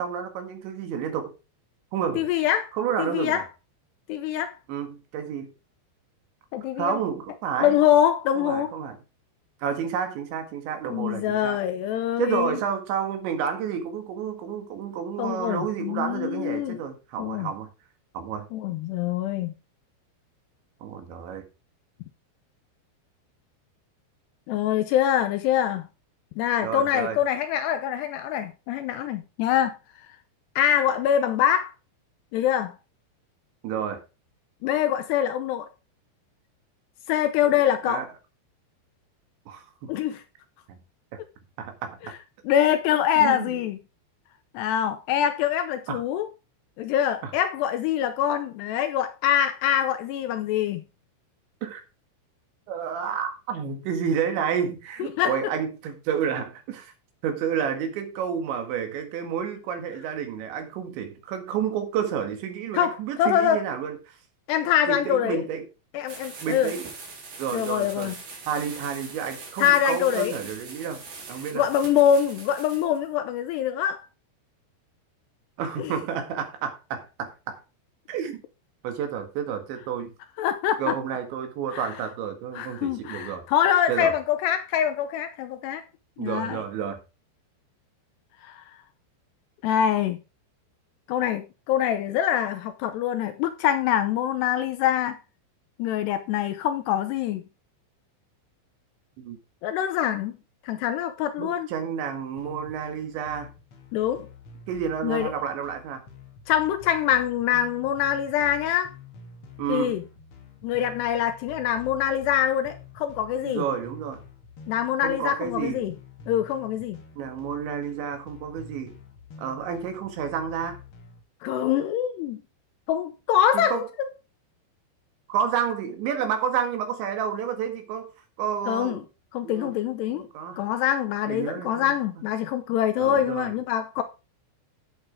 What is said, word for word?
trong đó nó có những thứ di chuyển liên tục, không ngừng. Tivi á? Không lúc nào nó ngừng. Tivi á? Ừ, cái gì? Không, không phải. Đồng hồ, đồng hồ. Không phải. Ờ, chính xác, chính xác, chính xác, đồng hồ là chính xác. Chết rồi, sao sao mình đoán cái gì cũng cũng cũng cũng cũng đấu cái gì cũng đoán ra được cái nhỉ? Chết rồi, hỏng rồi, hỏng rồi, hỏng rồi. Hỏng rồi. Hỏng rồi rồi. Rồi, được chưa? Được chưa? Này, câu này, câu này hack não này, câu này hack não này, nó hack não này nha. A gọi B bằng bác, được chưa? Rồi. B gọi C là ông nội. C kêu D là cậu. D kêu E là gì? Nào, E kêu F là chú, được chưa? F gọi G là con. Đấy, gọi A, A gọi G bằng gì? Cái gì đấy này? Ôi, anh thực sự là thực sự là những cái câu mà về cái cái mối quan hệ gia đình này anh không thể không, không có cơ sở để suy nghĩ luôn, không, không biết thôi, suy nghĩ thôi, như thế nào luôn. Em tha cho anh câu đấy. Bình tĩnh. Em em bình ừ. tĩnh. Rồi rồi, rồi, rồi, rồi. Tha đi, tha đi chứ anh không tha có câu đấy. Để nghĩ đâu. Không biết gọi nào. Bằng mồm, gọi bằng mồm chứ gọi bằng cái gì nữa? Thôi chết rồi, chết rồi, chết tôi. Cơ hôm nay tôi thua toàn thật rồi, tôi không thể chịu được rồi. Thôi thôi, thay bằng câu khác, thay bằng câu khác, thay câu khác. Rồi, rồi, rồi, rồi. Này, câu này, câu này rất là học thuật luôn này. Bức tranh nàng Mona Lisa, người đẹp này không có gì. Rất đơn giản, thẳng thắn học thuật luôn. Bức tranh nàng Mona Lisa. Đúng. Cái gì nó người... đọc lại, đọc lại thế nào? Trong bức tranh bằng nàng Mona Lisa nhá, ừ. thì người đẹp này là chính là nàng Mona Lisa luôn đấy, không có cái gì. Rồi, đúng rồi. Nàng Mona không Lisa có không có cái gì. Ừ, không có cái gì. Nàng Mona Lisa không có cái gì. Ờ, anh thấy không xòe răng ra. Không, không có răng. Không, có răng thì biết là bà có răng nhưng mà có xòe đâu. Nếu mà thế thì có, có... Không, không tính, không tính, không tính. Có, có răng, bà đấy vẫn có răng. Bà chỉ không cười thôi, nhưng mà nhưng bà có.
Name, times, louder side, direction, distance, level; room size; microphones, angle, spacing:
voice 1, 0.0-1.3 1.9-2.3 2.7-3.4 4.7-5.5 6.8-7.8 8.4-9.0 9.6-11.6 12.2-17.7 18.1-18.5 20.8-21.4 26.6-27.2 33.6-34.0 37.4-38.1 39.5-39.9 41.6-42.1 43.2-43.5 45.9-46.0 47.2-47.3 51.6-51.8 52.7-56.9 57.2-64.2 64.9-65.7 66.4-66.9 67.4-68.1 68.5-71.0 71.3-71.7 75.6-77.6 78.1-78.4 78.8-80.1 80.8-83.4 83.9-84.2 86.2-87.0 99.2-99.4 101.4-103.5 104.7-106.0 109.6-110.0 113.4-114.2 115.0-115.8 117.2-119.0 119.4-120.8 123.5-123.9 125.3-128.1 128.4-129.0 129.4-129.7 130.1-130.7 131.3-131.9 133.0-133.5, right 8 dB, 75° right, 4.1 m, -30 dB
voice 2, 2.2-2.7 3.0-3.4 4.1-4.5 6.5-7.0 7.6-8.7 10.9-12.6 15.2-16.8 17.2-17.5 18.5-19.5 24.5-25.8 26.4-29.7 30.6-31.7 32.3-32.7 34.6-35.7 37.1-38.0 39.9-40.2 42.4-43.8 44.5-46.3 46.8-50.8 55.0-55.3 62.7-63.6 64.5-65.4 65.9-66.7 67.5-68.2 69.6-70.3 71.5-74.1 75.8-75.9 80.4-80.9 81.7-81.9 82.6-85.8 86.2-86.6 88.4-88.6 89.6-90.2 91.1-95.2 95.8-97.4 99.6-100.3 100.6-101.7 103.9-104.3 105.0-105.3 106.5-108.9 109.7-110.0 110.6-113.6 114.7-115.9 116.3-117.0 121.4-122.4 122.9-124.1 128.7-129.0 129.3-130.3 130.6-134.0, left 10 dB, 75° left, 2.6 m, -24 dB
sound 1, 66.1-73.0, right 4 dB, 55° right, 5.6 m, -42 dB
sound 2, 102.4-121.2, left 5 dB, 55° left, 1.5 m, -48 dB
11.5 x 8.0 x 3.5 m
omnidirectional pair, 5.4 m